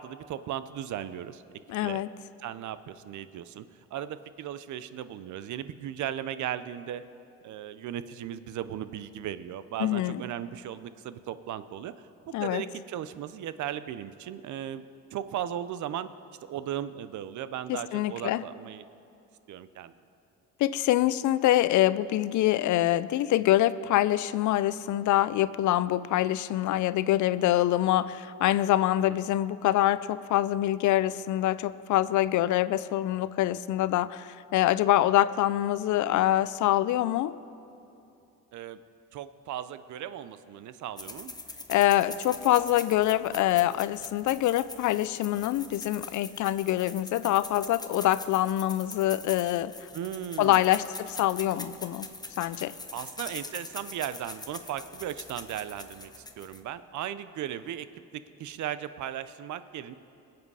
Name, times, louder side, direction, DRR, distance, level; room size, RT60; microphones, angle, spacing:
voice 1, 0.0-1.4 1.8-2.0 2.4-3.6 3.9-7.0 7.4-11.9 12.3-14.8 15.1-16.1 16.5-18.8 19.5-19.9 29.1-29.2 38.5-38.8 39.1-41.4 49.9-50.7 52.9-57.9 58.1-59.9, right 10 dB, 65° right, 14 dB, 0.6 m, -37 dB
voice 2, 1.7-2.1 9.8-10.2 12.3-12.6 17.7-18.4 20.6-37.3 41.7-49.7 50.4-52.1 52.4-52.8, left 14 dB, 65° left, 16 dB, 0.5 m, -25 dB
sound 1, 41.0-56.8, left 3 dB, 10° left, 0.9 m, -43 dB
21.0 x 7.8 x 4.8 m, 2.8 s
cardioid pair, 90°, 32 cm